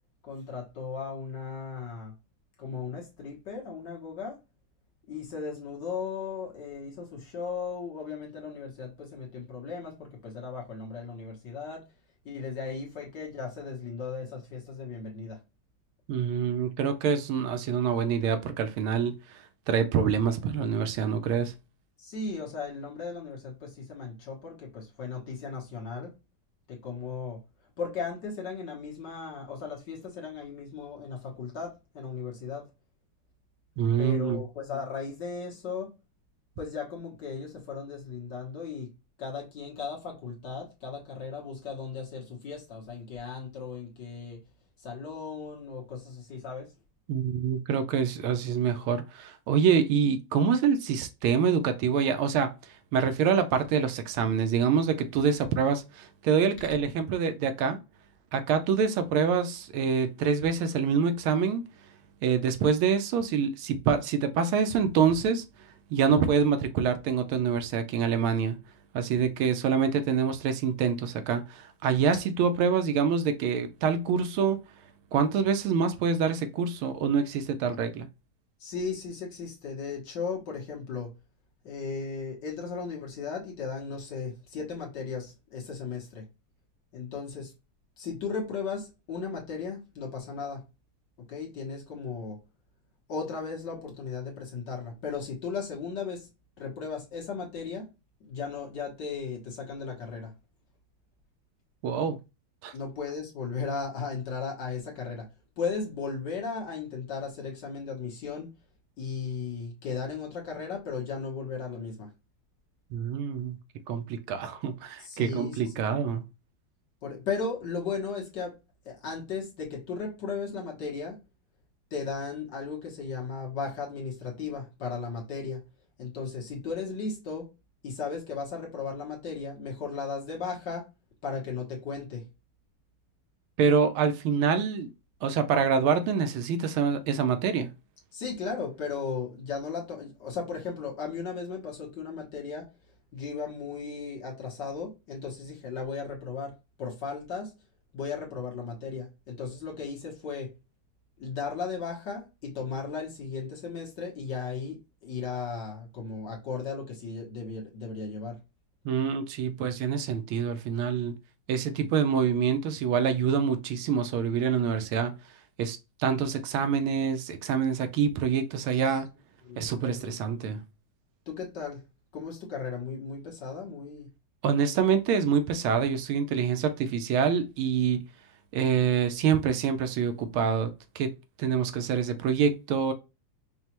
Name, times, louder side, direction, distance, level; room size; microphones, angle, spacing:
voice 1, 0.2-2.1 2.6-4.4 5.1-11.8 12.2-15.4 22.0-26.1 26.7-27.4 27.8-32.7 34.0-35.9 36.6-38.9 39.2-44.4 44.8-46.7 78.6-81.1 81.6-86.2 86.9-87.5 88.0-90.6 91.2-92.4 93.1-96.3 96.6-97.9 98.2-100.3 102.7-105.3 105.6-108.5 109.0-112.1 115.0-116.0 117.0-118.6 118.8-121.2 121.9-125.6 126.0-127.5 127.8-130.8 131.2-132.3 138.1-142.7 143.1-147.5 147.9-150.5 151.2-158.4 168.8-169.0 169.4-170.6 171.3-171.8 172.1-174.1, left 5 dB, 60° left, 1.6 m, -36 dB
voice 2, 16.1-19.2 19.7-21.5 33.8-34.4 47.1-52.5 52.9-57.8 58.3-61.6 62.2-65.4 65.9-68.6 68.9-74.6 75.1-78.1 101.8-102.2 102.6-102.7 112.9-113.6 113.9-116.2 133.6-134.9 135.2-137.7 158.8-161.2 161.5-165.1 165.6-169.1 169.6-170.6 174.4-178.0 178.5-181.1 181.4-182.9, right 6 dB, 80° right, 1.4 m, -26 dB
5.4 x 2.4 x 3.0 m
omnidirectional pair, 2.4 m